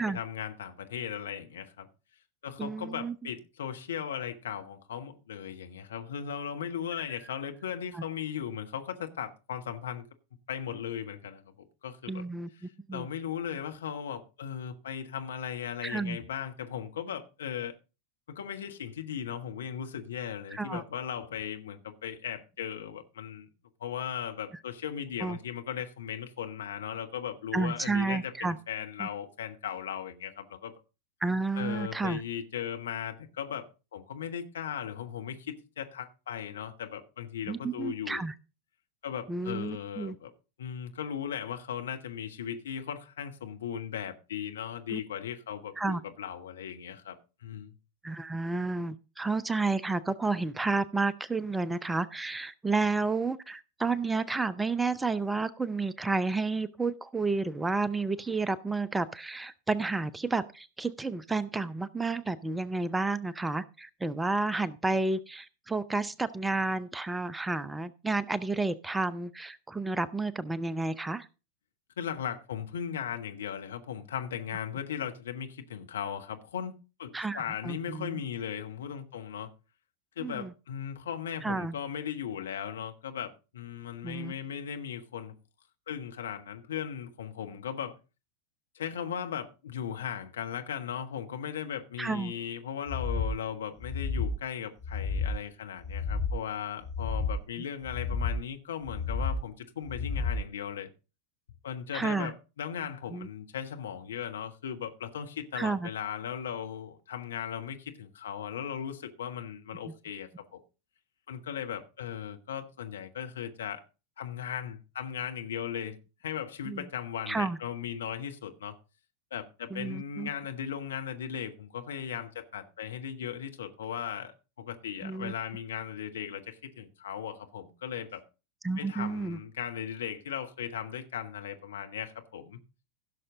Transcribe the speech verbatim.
ไปค่ะทำงานต่างประเทศอะไรอย่างเงี้ยครับแล้วอืเขาก็แบบปิด ม social อะไรเก่าของเขาหมดเลยอย่างเงี้ยครับคือเราเราไม่รู้อะไรจากเขาเลยเพื่อนที่เขาค่ะมีอยู่เหมือนเขาก็จะตัดความสัมพันธ์กไปหมดเลยเหมือนกันอะครับผมก็คืออืแบบเรามไม่รู้เลยว่าเขาแบบเออไปทำอะไรอะไรยังไงค่ะบ้างแต่ผมก็แบบเอ่อ มันก็ไม่ใช่สิ่งที่ดีเนาะผมก็ยังรู้สึกแย่เลยที่แบบค่ะว่าเราไปเหมือนกับไปแอบเจอแบบมันเพราะว่าแบบ Social Media บางทีอ๋อมันก็ได้คอมเมนต์คนมาเนาะเราก็แบบรู้อาว่าอันใช่นี้น่าจะเป็นค่ะแฟนเราแฟนเก่าเราอย่างเงี้ยครับเราก็แบบอาเออไปค่ะเจอมาแต่ก็แบบผมก็ไม่ได้กล้าหรือเพราะผมไม่คิดที่จะทักไปเนาะแต่แบบบางทีอืเราก็ดูมอยู่ค่ะก็แบบอืเอ่อมแบบอืมก็รู้แหละว่าเขาน่าจะมีชีวิตที่ค่อนข้างสมบูรณ์แบบดีเนาะอืมดีกว่าที่เขาแบบอยู่กับค่ะ เราอะไรอย่างเงี้ยครับอืม อาเข้าใจค่ะก็พอเห็นภาพมากขึ้นเลยนะคะแล้วตอนเนี้ยค่ะไม่แน่ใจว่าคุณมีใครให้พูดคุยหรือว่ามีวิธีรับมือกับปัญหาที่แบบคิดถึงแฟนเก่ามากๆแบบนี้ยังไงบ้างอะคะหรือว่าหันไปโฟกัสกับงานทาหางานอดิเรกทำคุณรับมือกับมันยังไงคะคือหลักๆผมพึ่งงานอย่างเดียวเลยครับผมทำแต่งานเพื่อที่เราจะได้ไม่คิดถึงเขาอะครับคนปรึกค่ะษาอ๋นี่ไม่ค่อยมีอเลยผมพูดตรงๆเนาะคือแบบอืมอืมพ่อแม่ผมก็ค่ะไม่ได้อยู่แล้วเนาะก็แบบอืมมันไม่ไม่อืมไม่ได้มีคนพึ่งขนาดนั้นเพื่อนของผมก็แบบใช้คำว่าแบบอยู่ห่างกันแล้วกันเนาะผมก็ไม่ได้แบบมีค่ะเพราะว่าเราเราแบบไม่ได้อยู่ใกล้กับใครอะไรขนาดเนี้ยครับเพราะว่าพอแบบมีเรื่องอะไรประมาณนี้ก็เหมือนกับว่าผมจะทุ่มไปที่งานอย่างเดียวเลย มันจะได้ค่ะแบบแล้วงานผมอืมมันใช้สมองเยอะเนาะคือแบบเราต้องคิดตลอดเวค่ะลาแล้วเราทำงานเราไม่คิดถึงเขาอะแล้วเรารู้สึกว่ามันมันโอเคอะครับผมมันก็เลยแบบเออก็ส่วนใหญ่ก็คือจะทำงานทำงานอย่างเดียวเลยให้แบบชีวิตอืมประจำวันเนี่ยเราค่ะมีน้อยที่สุดเนาะแบบจะอืเป็นงานมอดิลงงานอดิเรกผมก็พยายามจะตัดไปให้ได้เยอะที่สุดเพราะว่าปกติอือะเวลามมีงานอดิเรกเราจะคิดถึงเขาอะครับผมก็เลยแบบ ไม่ทอืม ำงานอดิเรกที่เราเคยทำด้วยกันอะไรประมาณเนี้ยครับผม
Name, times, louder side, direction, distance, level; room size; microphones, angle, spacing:
voice 1, 0.0-1.9 2.4-10.1 10.5-12.2 12.6-17.7 18.3-23.5 23.8-30.7 31.5-33.7 33.9-38.2 39.0-40.3 40.6-47.1 47.4-47.7 72.0-76.7 77.0-79.5 80.2-85.3 85.9-87.9 88.7-100.9 101.6-110.6 111.3-113.8 114.2-116.0 116.2-118.7 119.3-128.2 128.8-132.6, left 8 dB, 65° left, 1.3 m, -37 dB
voice 2, 2.6-3.1 7.9-8.0 12.1-13.1 15.8-16.2 20.5-20.8 25.2-25.4 27.5-28.6 29.0-29.1 31.2-32.2 37.5-38.3 39.3-40.2 44.9-45.0 45.8-46.0 48.0-71.3 77.1-78.2 80.2-80.5 81.4-81.7 84.0-84.3 92.0-92.3 101.9-102.3 103.1-103.3 105.5-105.9 116.7-116.9 117.3-117.6 119.7-120.3 125.0-125.3 128.6-129.4, right 3 dB, 10° right, 0.5 m, -31 dB
sound 1, 92.9-93.4 93.8-94.4 94.8-95.4 95.8-96.4 96.8-97.4 97.8-98.4 98.8-99.4 99.8-100.4, left 4 dB, 25° left, 3.5 m, -31 dB
16.0 x 6.5 x 3.8 m
figure-of-eight pair, 90°, 0 cm